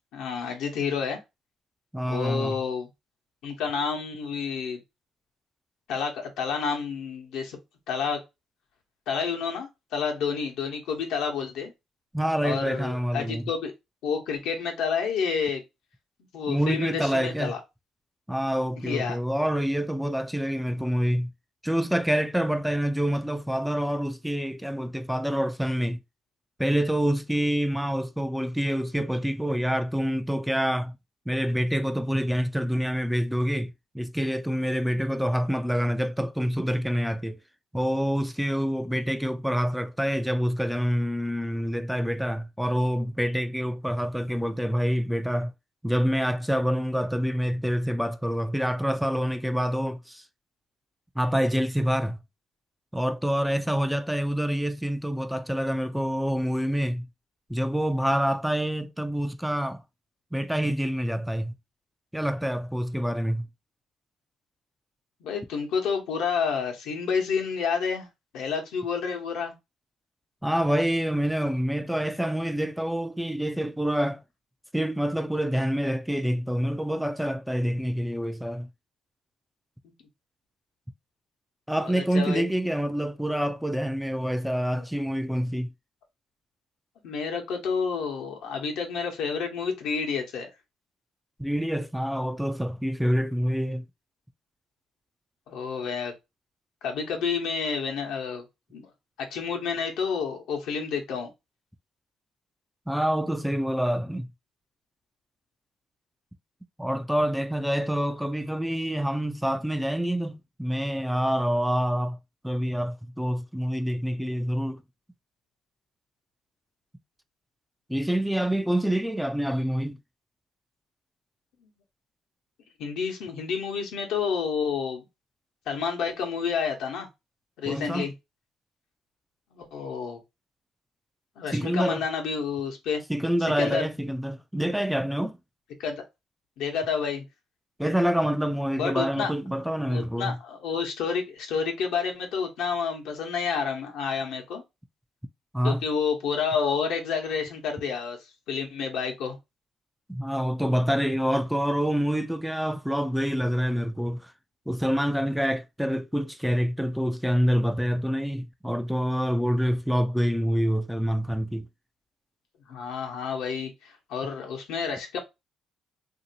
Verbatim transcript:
हाँ, अजित हीरो है। हाँ वो हाँ हाँ। उनका नाम भी तला तला नाम, जैसे तला, तला यू नो ना, तला धोनी, धोनी को भी तला बोलते। हाँ राइट और राइट, हाँ मालूम है। अजित को भी, वो क्रिकेट में तला है, ये वो मूवी फिल्म में तला इंडस्ट्री है में क्या? तला। हाँ ओके या ओके, और ये तो बहुत अच्छी लगी मेरे को मूवी। जो उसका कैरेक्टर बताया ना, जो मतलब फादर और उसके क्या बोलते, फादर और सन में, पहले तो उसकी माँ उसको बोलती है उसके पति को, यार तुम तो क्या मेरे बेटे को तो पूरी गैंगस्टर दुनिया में भेज दोगे, इसके लिए तुम मेरे बेटे को तो हाथ मत लगाना जब तक तुम सुधर के नहीं आते। वो उसके वो बेटे के ऊपर हाथ रखता है जब उसका जन्म लेता है बेटा, और वो बेटे के ऊपर हाथ रख के बोलते है, भाई बेटा जब मैं अच्छा बनूंगा तभी मैं तेरे से बात करूंगा। फिर अठारह साल होने के बाद वो आता है जेल से बाहर, और तो और ऐसा हो जाता है उधर। ये सीन तो बहुत अच्छा लगा मेरे को मूवी में, जब वो बाहर आता है तब उसका बेटा ही जेल में जाता है। क्या लगता है आपको उसके बारे में? भाई, तुमको तो पूरा सीन बाय सीन याद है, डायलॉग्स भी बोल रहे हैं पूरा। हाँ भाई, मैंने मैं तो ऐसा मूवी देखता हूँ कि जैसे पूरा स्क्रिप्ट मतलब पूरे ध्यान में रख के ही देखता हूँ, मेरे को बहुत अच्छा लगता है देखने के लिए वैसा। बहुत आपने कौन अच्छा सी भाई। देखी है क्या, मतलब पूरा आपको ध्यान में हो ऐसा अच्छी मूवी कौन सी? मेरे को तो अभी तक मेरा फेवरेट मूवी थ्री इडियट्स है। थ्री इडियट्स, हाँ वो तो सबकी फेवरेट मूवी है। वो कभी कभी मैं वेन अ, अच्छी मूड में नहीं तो वो फिल्म देखता हूँ। हाँ वो तो सही बोला आपने। और तो और देखा जाए तो कभी कभी हम साथ में जाएंगे तो, मैं यार और आप, कभी आप दोस्त मूवी देखने के लिए जरूर। रिसेंटली अभी कौन सी देखी क्या आपने अभी मूवी? हिंदी हिंदी मूवीज में तो वो सलमान भाई का मूवी आया था ना कौन सा? रिसेंटली। ओ, रश्मिका सिकंदर। मंदाना भी उस पे। सिकंदर आया था क्या, सिकंदर। सिकंदर देखा है क्या आपने वो? देखा था, देखा था भाई। कैसा लगा, मतलब मूवी के बट बारे में उतना कुछ बताओ ना मेरे को। उतना वो स्टोरी स्टोरी के बारे में तो उतना पसंद नहीं आ रहा आया मेरे को। क्योंकि हाँ वो पूरा ओवर एग्जैगरेशन कर दिया उस फिल्म में भाई को। हाँ वो तो बता रही है, और तो और वो मूवी तो क्या फ्लॉप गई लग रहा है मेरे को। वो सलमान खान का एक्टर कुछ कैरेक्टर तो उसके अंदर बताया तो नहीं, और तो और बोल रहे फ्लॉप गई मूवी वो सलमान खान की। हाँ हाँ भाई। और उसमें रश्मिका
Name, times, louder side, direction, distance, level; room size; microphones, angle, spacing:
voice 1, 0.1-1.2 2.1-2.9 3.4-4.8 5.9-7.6 7.9-8.2 9.1-11.7 12.4-13.7 14.0-15.6 16.3-17.6 18.8-19.2 65.2-68.1 68.3-69.5 79.8-79.9 81.8-82.4 84.7-84.8 87.0-90.5 95.5-96.1 96.8-98.4 98.7-98.9 99.2-101.3 122.8-125.0 125.7-127.1 127.6-128.1 129.5-130.2 131.4-133.0 133.6-133.8 135.8-136.0 136.6-137.3 138.7-139.3 139.9-144.6 145.6-148.2 148.5-149.4 162.7-165.2, left 6 dB, 90° left, 0.9 m, -29 dB
voice 2, 1.9-2.5 12.1-13.4 16.5-17.6 18.3-21.3 21.6-26.0 26.6-31.0 31.3-37.4 37.7-45.5 45.8-50.2 51.2-52.2 52.9-57.1 57.5-59.8 60.3-61.5 62.1-63.5 70.4-74.2 74.7-78.7 81.7-85.7 91.4-93.8 102.9-104.3 106.8-112.2 112.4-114.8 117.9-120.0 127.6-128.1 131.5-132.0 133.1-135.4 137.8-140.4 145.5-145.8 150.1-154.3 154.7-161.7, equal, ahead, 0.3 m, -27 dB
2.9 x 2.7 x 2.7 m
cardioid pair, 90°, 0 cm